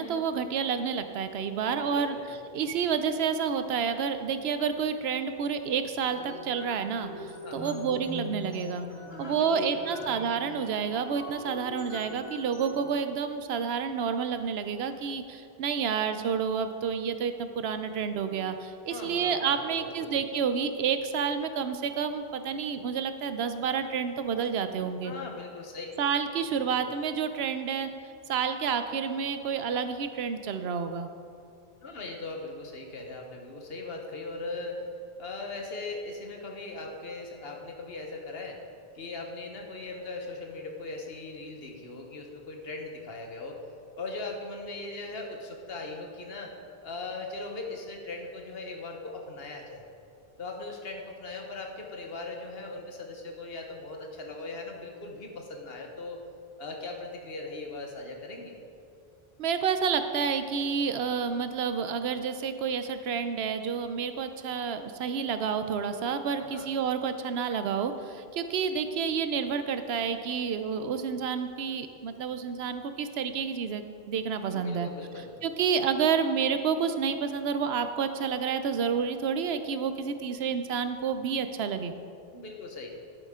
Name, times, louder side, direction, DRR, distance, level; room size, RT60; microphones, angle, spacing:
voice 1, 0.0-8.9 9.2-25.1 26.0-27.9 28.3-31.1 59.4-74.9 75.4-81.9, right 6 dB, 80° right, 9 dB, 0.9 m, -29 dB
voice 2, 1.7-2.4 7.4-7.8 9.1-10.1 18.9-20.2 25.0-25.9 26.6-26.8 31.8-34.9 35.2-38.6 38.9-43.6 44.0-46.5 46.8-49.8 50.4-56.2 56.6-58.6 66.3-66.7 74.5-75.3 82.3-82.9, left 3 dB, 75° left, 2 dB, 1.4 m, -39 dB
sound 1, 6.1-12.9, left 2 dB, 50° right, 2.4 m, -42 dB
11.0 x 8.5 x 3.7 m, 2.5 s
omnidirectional pair, 1.0 m